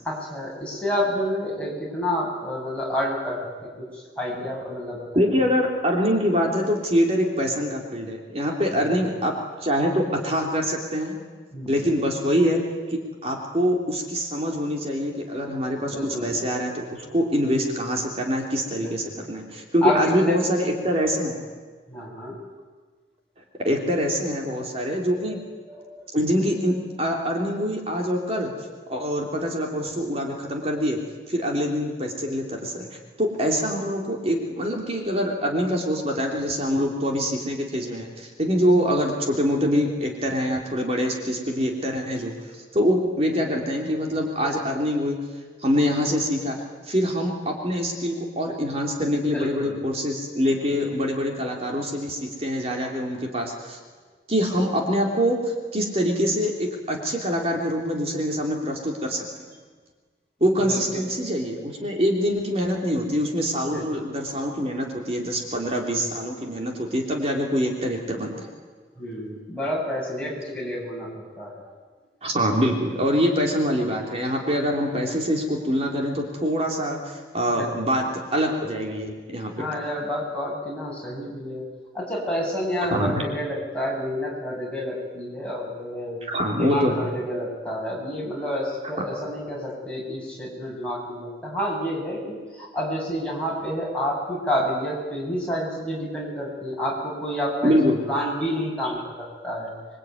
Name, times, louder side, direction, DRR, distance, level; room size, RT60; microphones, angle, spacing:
voice 1, 0.0-5.5 8.7-9.1 11.5-11.7 15.9-16.3 18.7-19.3 19.8-20.4 21.9-22.4 25.7-26.1 49.3-49.8 60.6-61.1 63.7-63.9 65.7-65.9 69.0-71.6 77.6-78.0 79.6-81.6 81.9-86.2 86.5-97.8 98.0-99.7, equal, 5° left, -4 dB, 7.8 m, -29 dB
voice 2, 5.1-11.1 11.7-12.6 12.9-15.9 16.2-21.4 23.6-25.4 26.1-31.0 31.3-45.2 45.6-46.6 46.8-53.8 54.3-59.3 60.4-68.5 72.2-79.7 82.9-83.2 86.2-87.1 97.6-98.0, equal, 35° right, 1 dB, 3.3 m, -25 dB
26.5 x 23.0 x 9.5 m, 1.4 s
head